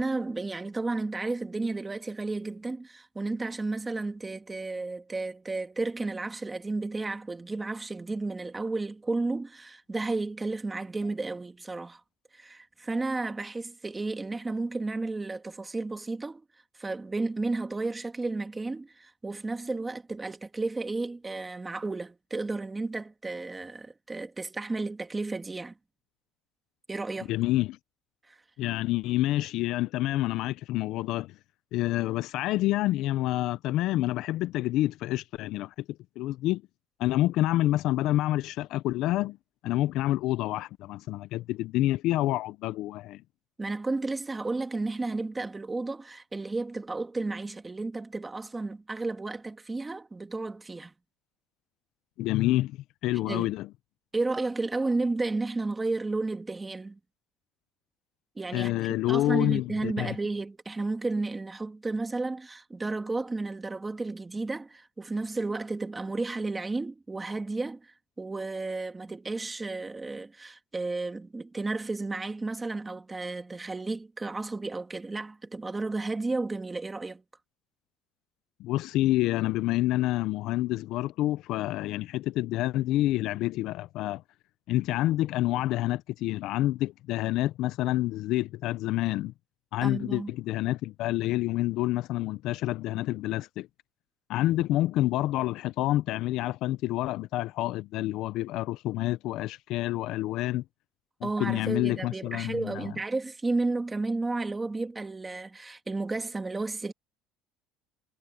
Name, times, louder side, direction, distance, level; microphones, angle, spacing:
voice 1, 0.0-12.0 12.3-16.4 16.8-25.8 26.9-27.3 28.3-28.4 43.6-50.9 53.3-53.5 54.1-57.0 58.4-77.2 89.8-90.3 101.2-106.9, right 3 dB, 10° right, 1.7 m, -32 dB
voice 2, 27.3-27.8 28.6-31.3 31.7-35.7 36.2-36.6 37.0-39.4 39.6-43.2 52.2-52.8 53.0-53.7 58.5-60.2 78.6-84.2 84.7-89.3 89.7-93.7 94.3-100.6 101.2-103.0, left 16 dB, 50° left, 0.4 m, -28 dB
cardioid pair, 170°, 0 cm